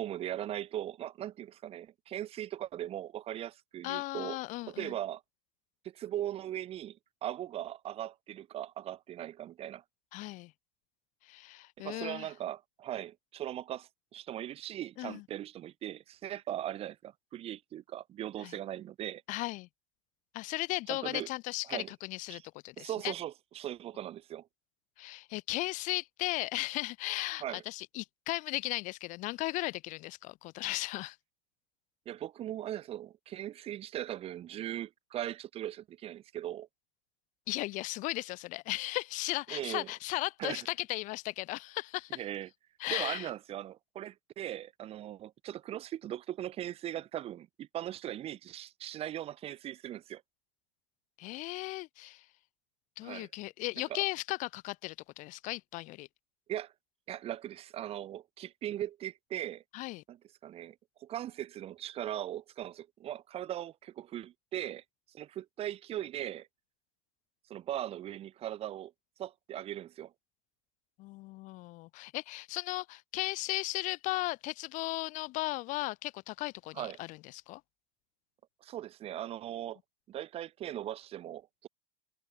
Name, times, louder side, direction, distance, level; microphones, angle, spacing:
voice 1, 0.0-4.4 4.8-5.2 5.8-9.8 11.8-19.2 20.9-21.3 21.7-21.9 22.3-22.4 22.8-24.5 27.4-27.6 32.0-36.7 39.5-39.9 40.4-40.7 42.1-42.5 42.9-50.2 53.0-53.3 53.9-54.0 56.5-56.7 57.1-59.6 60.1-60.2 60.4-60.7 61.0-64.8 65.1-66.5 67.5-68.9 69.2-70.1 76.8-77.0 78.6-79.8 80.1-81.7, right 12 dB, 35° right, 1.6 m, -39 dB
voice 2, 3.8-4.9 10.1-10.5 11.2-12.3 15.0-15.2 18.4-18.6 19.3-19.7 20.3-23.1 25.0-31.2 37.5-42.2 42.8-43.3 51.2-52.2 53.0-56.1 59.7-60.0 71.0-77.6, left 20 dB, 50° left, 3.0 m, -36 dB
hypercardioid pair, 100°, 16 cm